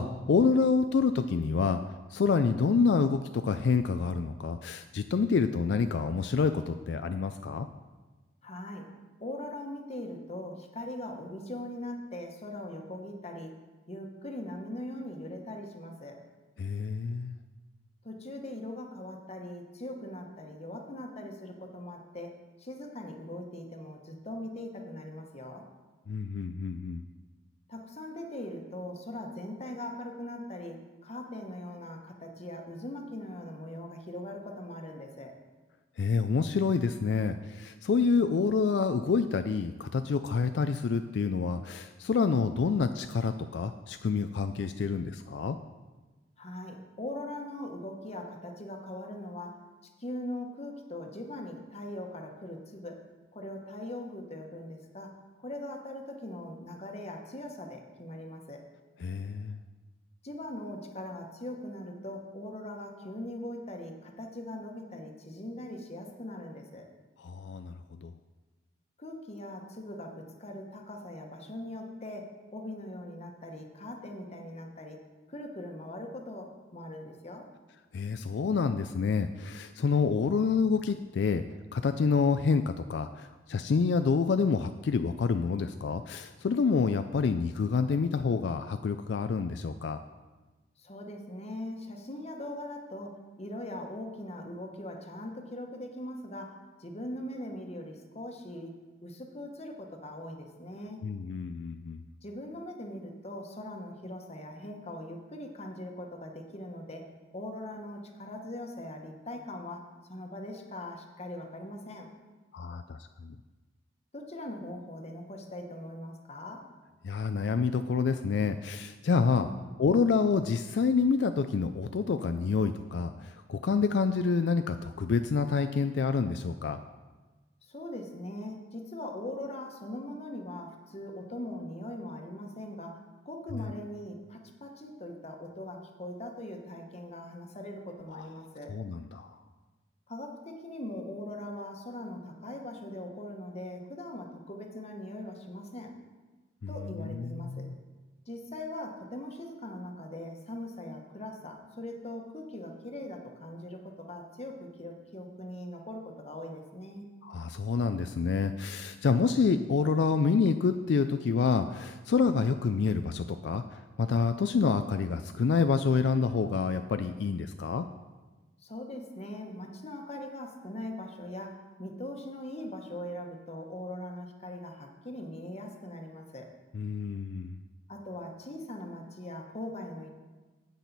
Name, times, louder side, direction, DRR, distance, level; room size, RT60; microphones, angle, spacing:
voice 1, 0.0-1.8 2.1-7.7 16.6-17.4 26.1-27.0 36.0-45.6 59.0-59.6 67.2-67.7 68.0-68.1 77.9-81.4 81.7-90.0 101.0-102.0 112.5-113.4 117.0-119.5 119.8-126.8 133.5-133.7 138.1-138.3 138.7-139.4 146.6-147.7 157.2-167.9 176.7-177.5, left 5 dB, 75° left, 9 dB, 0.4 m, -28 dB
voice 2, 8.4-8.9 9.2-13.5 13.9-16.2 18.0-25.7 27.7-35.3 46.4-49.6 50.0-53.0 53.3-55.1 55.4-58.6 60.2-66.9 69.0-75.0 75.3-77.5 90.8-98.7 99.0-101.0 102.2-112.1 114.1-116.6 119.2-119.7 127.6-133.0 133.2-138.7 140.1-145.9 146.7-147.7 148.3-157.1 168.6-176.5 177.9-180.1, left 1 dB, 40° left, 3 dB, 1.2 m, -41 dB
10.0 x 8.3 x 4.1 m, 1.2 s
head